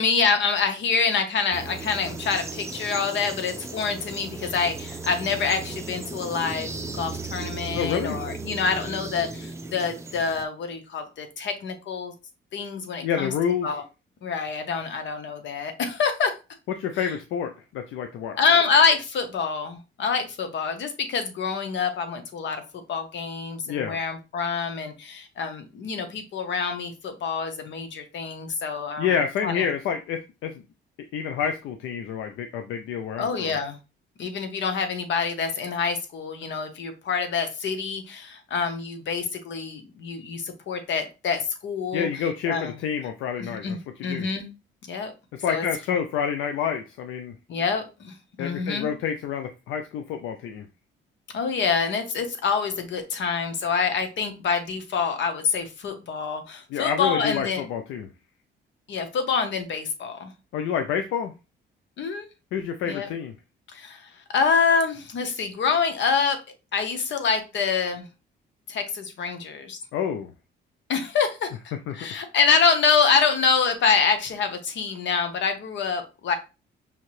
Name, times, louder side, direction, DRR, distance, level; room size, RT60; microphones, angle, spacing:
voice 1, 0.0-12.1 12.5-13.3 13.6-13.8 14.2-16.4 18.4-29.1 29.4-29.5 33.2-33.8 34.2-42.1 42.5-42.7 43.4-44.5 44.9-45.1 45.5-45.6 47.5-48.9 51.3-57.6 58.9-60.3 62.0-62.2 62.8-63.1 63.7-66.4 66.7-68.1 68.7-69.8 70.9-71.5 71.9-76.4, left 5 dB, 65° left, 7 dB, 1.1 m, -26 dB
sound 1, 1.5-10.4, right 3 dB, 15° right, 0.5 m, -36 dB
voice 2, 7.7-8.2 13.0-13.8 16.8-18.4 23.7-24.0 29.0-30.6 31.1-33.6 41.9-44.3 45.4-47.3 48.4-50.7 56.7-58.1 60.5-61.3 62.5-63.3 69.9-70.3 71.9-72.0, left 7 dB, 85° left, 6 dB, 0.5 m, -28 dB
5.5 x 2.8 x 3.1 m, 0.29 s
cardioid pair, 90°, 20 cm